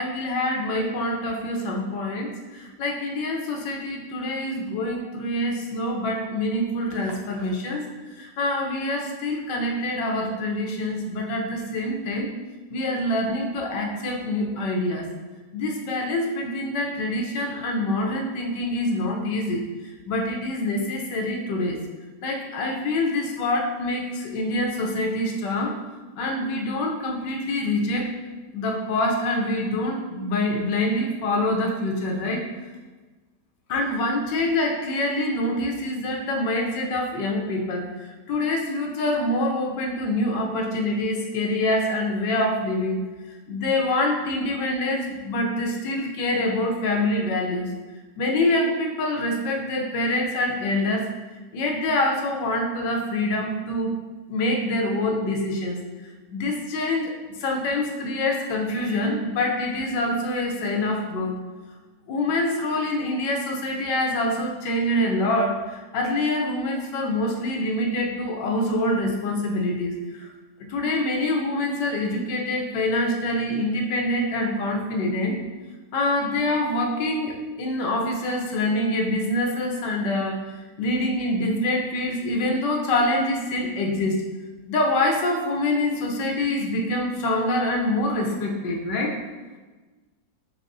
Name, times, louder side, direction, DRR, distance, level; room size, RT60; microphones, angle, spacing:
voice 1, 0.0-7.9 8.2-12.3 12.7-15.1 15.5-19.7 20.1-21.8 22.2-25.8 26.2-28.1 28.5-32.5 33.7-43.0 43.5-47.7 48.2-51.1 51.5-54.0 54.3-55.8 56.3-57.1 57.4-61.4 62.1-70.3 70.7-75.4 75.9-80.4 80.8-84.2 84.7-89.2, left 1 dB, 80° left, 0 dB, 1.4 m, -25 dB
4.7 x 4.1 x 2.6 m, 1.3 s
omnidirectional pair, 1.9 m